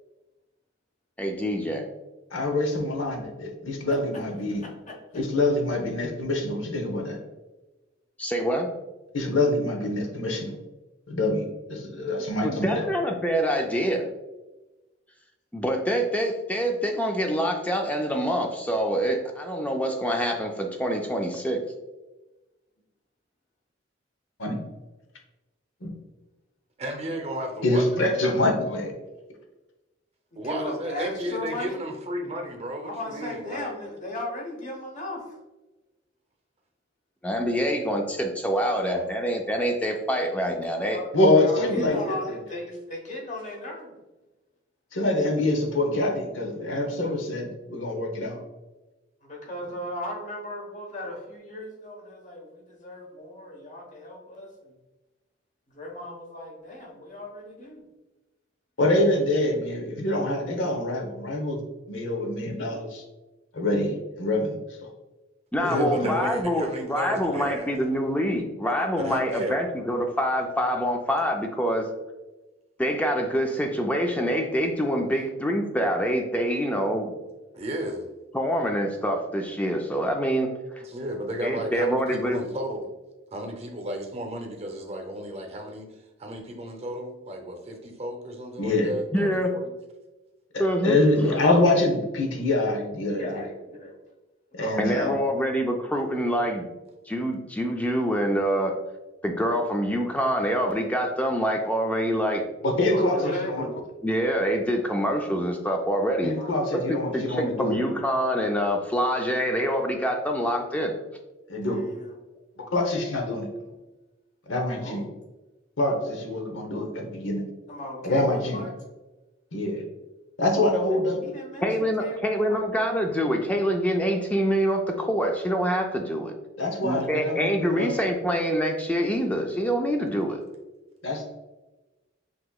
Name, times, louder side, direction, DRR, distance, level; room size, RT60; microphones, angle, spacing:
voice 1, 1.2-1.9 8.2-8.7 12.4-14.1 15.5-21.6 37.2-41.0 41.7-41.9 65.5-71.9 72.8-77.1 78.3-80.8 81.4-82.4 89.1-89.5 90.6-91.0 94.8-96.7 97.1-98.8 99.2-102.4 104.0-106.3 106.7-111.0 121.6-126.3 126.8-130.4, equal, 10° left, 2 dB, 0.3 m, -26 dB
voice 2, 2.3-4.6 5.1-7.2 9.1-10.5 11.1-12.8 24.4-24.6 25.8-25.9 27.6-28.9 41.1-42.0 42.3-42.4 44.9-48.4 58.8-61.6 61.9-63.0 63.5-64.5 64.8-64.9 65.6-66.1 88.6-88.9 90.8-93.4 94.5-95.2 102.6-103.7 106.2-107.8 111.5-111.8 112.6-113.5 114.5-115.0 115.8-117.4 118.0-118.6 119.5-119.8 120.4-121.2 126.6-127.9 131.0-131.3, left 1 dB, 90° left, 2 dB, 0.9 m, -25 dB
voice 3, 4.6-5.0 30.3-31.8 32.8-35.4 40.8-41.1 41.4-43.9 49.2-54.7 55.7-57.8 65.7-66.0 93.1-93.9 94.5-95.2 102.9-103.5 106.4-106.6 111.5-112.1 114.8-115.0 117.7-118.7 120.7-122.6, left 1 dB, 40° left, -1 dB, 1.1 m, -37 dB
voice 4, 26.8-27.9 30.4-33.7 41.5-41.7 65.6-67.8 69.0-69.6 77.5-78.1 80.8-82.9 83.3-85.9 86.2-89.7, equal, 35° right, 3 dB, 0.7 m, -33 dB
6.0 x 2.8 x 2.3 m, 1.1 s
head